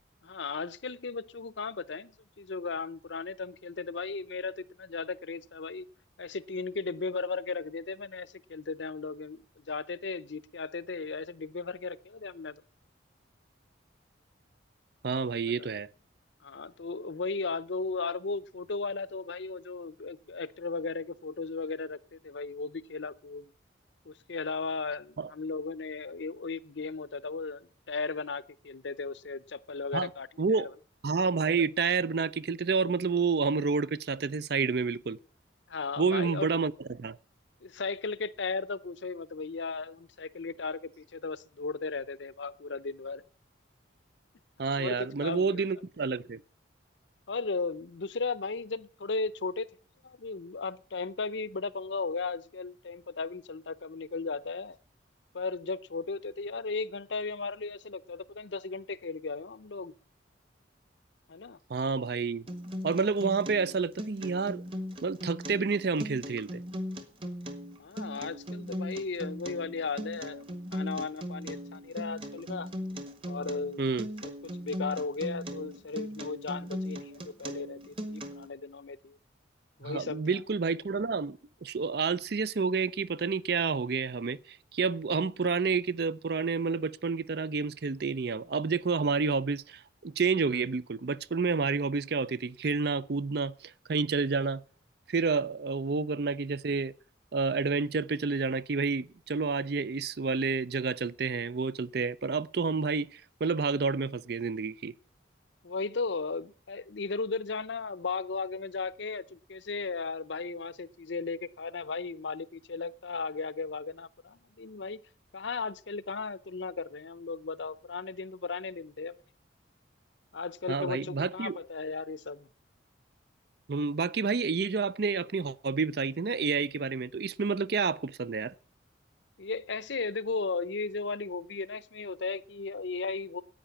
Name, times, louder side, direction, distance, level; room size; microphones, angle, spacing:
voice 1, 0.2-5.9 6.2-12.6 15.5-15.7 16.4-23.5 24.1-30.6 35.7-36.5 37.6-43.2 44.8-45.6 47.3-49.7 50.0-54.8 55.3-59.9 61.3-61.6 67.8-72.7 73.3-74.0 74.2-79.2 79.8-80.4 105.6-115.0 115.3-119.1 120.3-122.5 129.4-133.4, left 4 dB, 70° left, 0.7 m, -36 dB
voice 2, 15.0-15.9 25.2-25.3 29.9-30.1 30.4-30.7 31.0-35.2 36.0-37.2 44.6-46.4 61.7-62.4 62.8-64.6 65.0-66.6 73.8-74.1 79.8-94.6 95.1-96.9 97.3-104.9 120.7-121.6 123.7-128.5, right 4 dB, 55° right, 0.5 m, -29 dB
Acoustic guitar, 62.5-78.5, equal, 25° right, 1.4 m, -39 dB
10.5 x 8.9 x 8.4 m
head